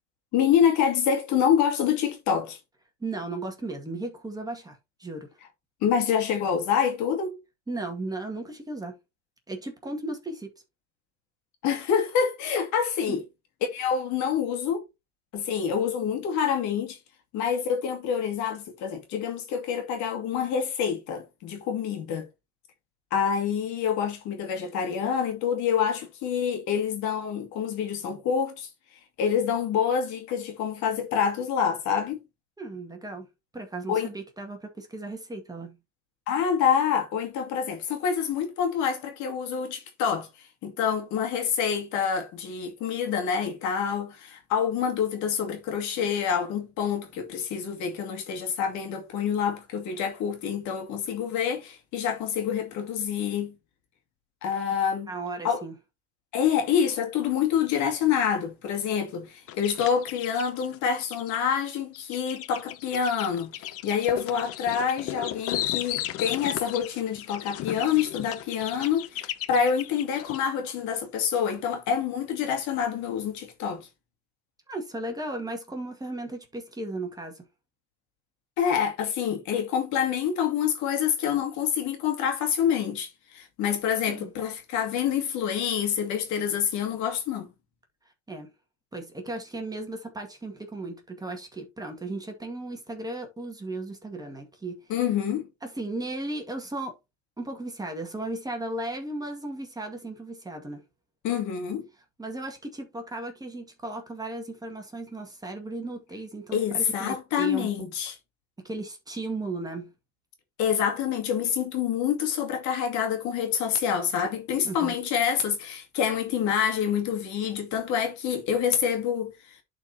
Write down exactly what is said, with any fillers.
Menina, quer dizer que tu não gosta do TikTok. Não, não gosto mesmo, me recuso a baixar, juro. Mas já chegou a usar e tudo? Não, não, nunca cheguei a usar. É tipo contra os meus princípios. Assim, eu não uso, assim, eu uso muito raramente, mas eu tenho priorizado, assim, por exemplo, digamos que eu queira pegar alguma receita de comida. Aí eu gosto de comida vegetariana e tudo, e eu acho que eles dão, como os vídeos são curtos, eles dão boas dicas de como fazer pratos lá, sabe? Hum, legal. Por acaso não Ou sabia que dava pra pesquisar receita lá. Ah, dá. Ou então, por exemplo, são coisas muito pontuais para que eu uso o TikTok. Então, uma receita de comida, né, e tal, alguma dúvida sobre crochê, algum ponto que eu preciso ver que eu não esteja sabendo, eu ponho lá porque o vídeo é curto, então eu consigo ver e já consigo reproduzir. Na hora, Al- assim. É isso, é tudo muito direcionado. Por exemplo, eu estou criando um personagem que toca piano. E aí eu vou atrás de alguém que tem essa rotina de tocar piano, estudar piano, para eu entender como é a rotina dessa pessoa. Então é muito direcionado o meu uso no TikTok. Ah, isso é legal, é mais como uma ferramenta de pesquisa, no caso. É, assim, ele complementa algumas coisas que eu não consigo encontrar facilmente. Mas, por exemplo, para ficar vendo influência, besteiras assim, eu não gosto, não. É, pois, é que eu acho que é mesmo essa parte que eu implico muito, porque eu acho que, pronto, a gente já tem o Instagram, os Reels do Instagram, né, que, Uhum. assim, nele eu sou um pouco viciada, eu sou uma viciada leve, mas um viciado é sempre um viciado, né. Uhum. Mas eu acho que, tipo, acaba que a gente coloca várias informações no nosso cérebro inúteis, então parece aquele tempo, Exatamente. aquele estímulo, né. Exatamente, eu me sinto muito sobrecarregada com rede social, sabe? Uhum. Principalmente essas que é muita imagem, muito vídeo, tanto é que eu recebo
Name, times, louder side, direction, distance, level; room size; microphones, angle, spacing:
voice 1, 0.3-2.6 5.8-7.4 11.6-13.2 13.7-14.8 15.3-17.0 17.3-22.3 23.1-28.7 29.2-32.2 33.9-34.1 36.3-40.3 40.6-53.5 54.4-55.1 55.4-55.6 56.3-63.5 63.8-73.9 78.6-87.5 94.9-95.5 101.2-101.9 106.5-108.1 110.6-119.6, left 8 dB, 60° left, 2.2 m, -27 dB
voice 2, 3.0-5.3 7.7-9.0 9.5-10.5 13.1-13.2 32.6-33.3 33.5-35.8 55.1-55.7 74.7-77.4 84.1-84.3 88.3-88.5 88.9-94.8 95.6-96.9 97.4-100.8 102.2-107.7 108.6-109.9 114.6-115.0, right 2 dB, 10° right, 2.0 m, -35 dB
sound 1, 59.5-61.4 61.9-70.4, left 13 dB, 45° left, 0.7 m, -35 dB
11.0 x 4.5 x 2.8 m
supercardioid pair, 105°, 33 cm